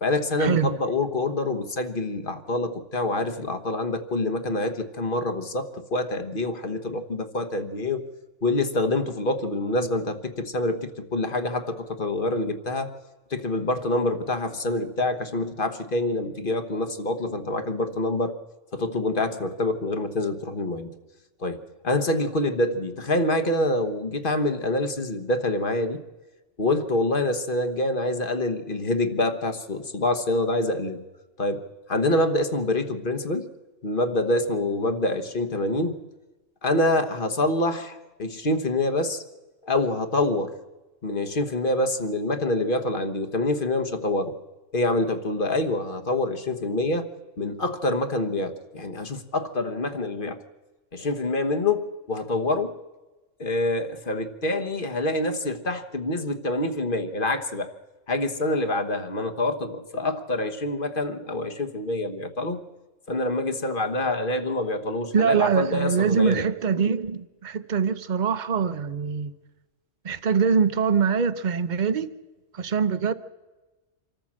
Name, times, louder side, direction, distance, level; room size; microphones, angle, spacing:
voice 1, 0.0-8.0 8.4-12.9 13.3-18.4 18.7-20.9 21.4-26.0 26.6-31.0 31.4-33.5 33.8-36.0 36.6-39.2 39.6-40.5 41.0-44.3 44.7-47.1 47.4-50.4 50.9-52.7 53.4-57.7 58.1-62.6 63.1-66.5, left 2 dB, 45° left, 1.4 m, -26 dB
voice 2, 65.1-69.3 70.0-72.1 72.6-73.1, right 6 dB, 40° right, 0.9 m, -23 dB
25.5 x 14.0 x 7.4 m
omnidirectional pair, 1.3 m